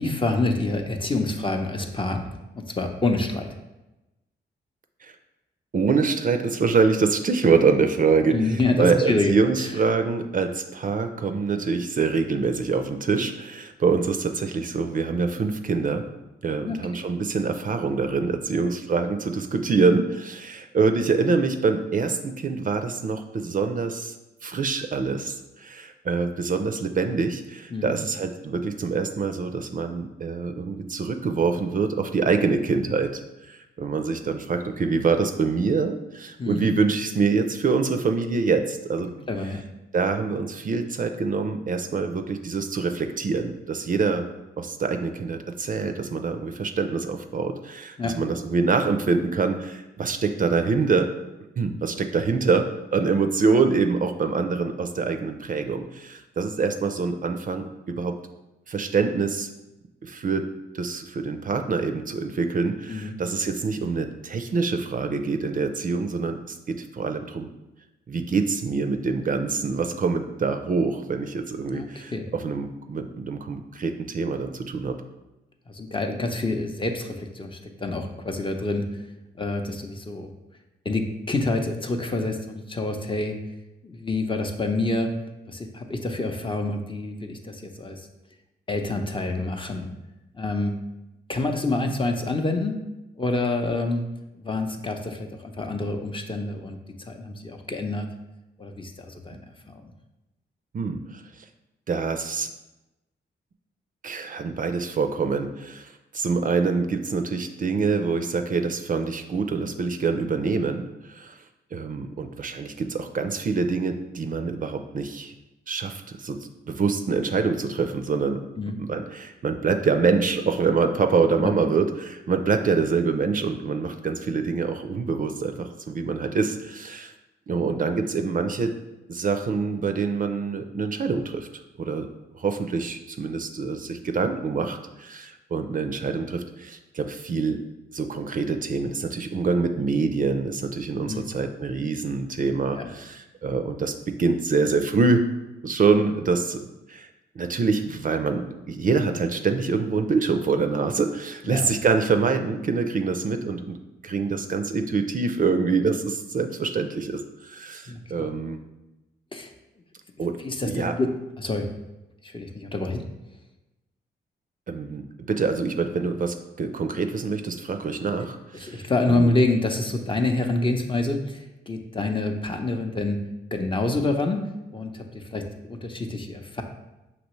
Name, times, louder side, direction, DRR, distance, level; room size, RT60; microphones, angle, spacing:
voice 1, 0.0-2.2 2.5-3.5 8.3-9.7 16.6-16.8 18.5-18.6 27.7-28.0 36.4-36.7 39.3-39.6 48.0-48.2 62.9-63.1 71.7-72.2 75.7-78.8 79.4-80.3 80.8-83.4 83.8-85.1 85.5-88.1 88.7-89.9 90.3-90.7 91.3-92.8 93.2-94.0 94.4-96.8 97.1-98.1 98.6-99.8 118.6-118.8 121.4-121.5 141.0-141.3 142.7-142.9 151.4-151.7 157.9-158.3 159.3-159.5 160.4-161.1 161.4-161.7 162.2-163.1 168.5-173.2 173.5-174.4 174.7-176.6, left 2 dB, 25° left, 4 dB, 0.6 m, -27 dB
voice 2, 5.7-16.1 16.4-24.1 24.4-39.1 39.9-44.3 44.6-51.1 51.6-58.2 58.7-59.5 60.0-60.5 60.7-67.5 68.1-75.0 100.7-101.2 101.9-102.5 104.0-111.4 111.7-115.3 115.7-116.4 116.7-118.4 118.9-127.1 127.5-128.7 129.1-131.5 131.8-132.1 132.3-137.6 137.9-145.2 145.6-146.6 146.9-147.1 147.4-153.8 154.0-158.6 160.2-160.4 160.6-161.0 164.7-169.3, right 4 dB, 45° right, 7 dB, 0.4 m, -25 dB
5.2 x 2.9 x 3.1 m, 0.99 s
cardioid pair, 55°, 20 cm